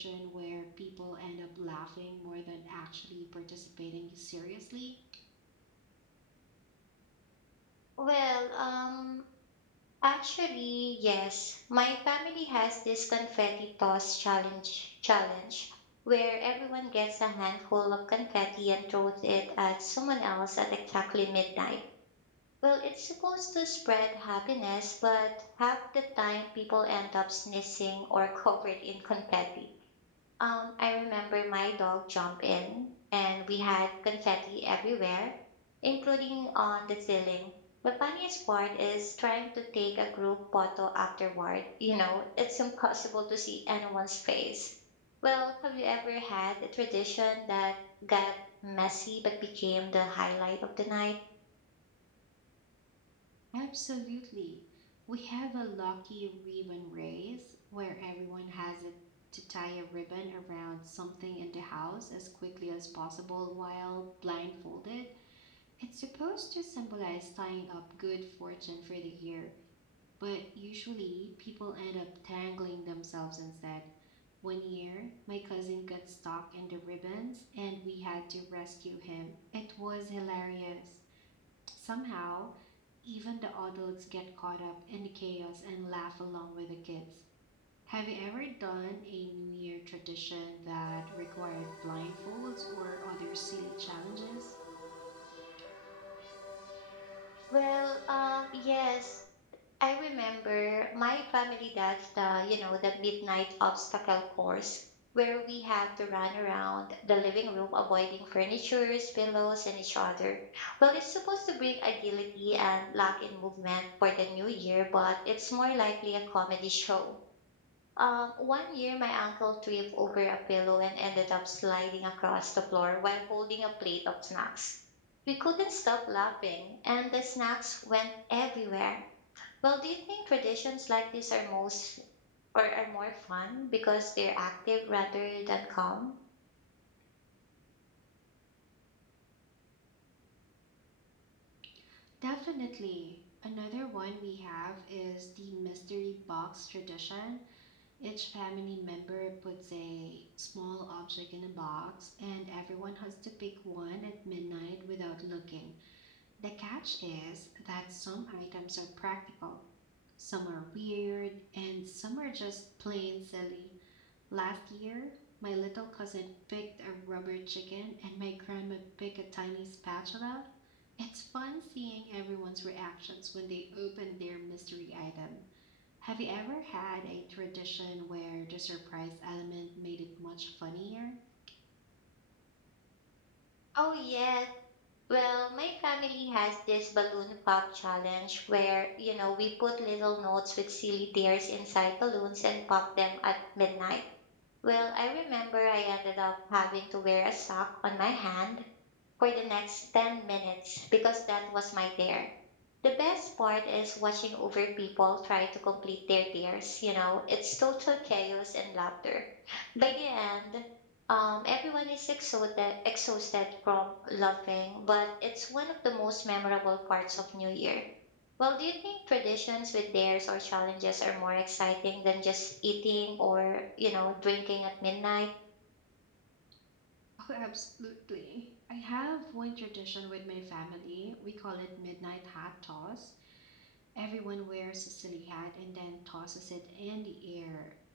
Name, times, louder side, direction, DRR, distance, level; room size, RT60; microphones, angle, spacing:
voice 1, 0.0-5.0 53.5-58.9 59.3-69.5 70.2-81.3 81.8-82.7 83.0-87.2 87.9-94.6 141.7-159.6 160.2-181.2 227.2-237.7, right 4 dB, 80° right, 3 dB, 0.6 m, -42 dB
voice 2, 8.0-9.2 10.0-15.7 16.1-21.8 22.6-25.3 25.6-29.7 30.4-35.3 35.8-37.5 37.8-44.7 45.2-47.7 48.0-48.3 48.6-51.1 97.5-99.2 99.8-104.8 105.1-117.2 118.0-124.7 125.3-129.0 129.4-132.0 132.5-136.2 183.7-184.5 185.1-194.0 194.6-198.6 199.2-202.3 202.8-210.6 211.1-217.8 218.4-225.3, left 5 dB, 90° left, 5 dB, 0.5 m, -31 dB
sound 1, 90.8-99.2, left 2 dB, 20° left, 1.2 m, -49 dB
8.1 x 3.2 x 5.3 m, 0.66 s
head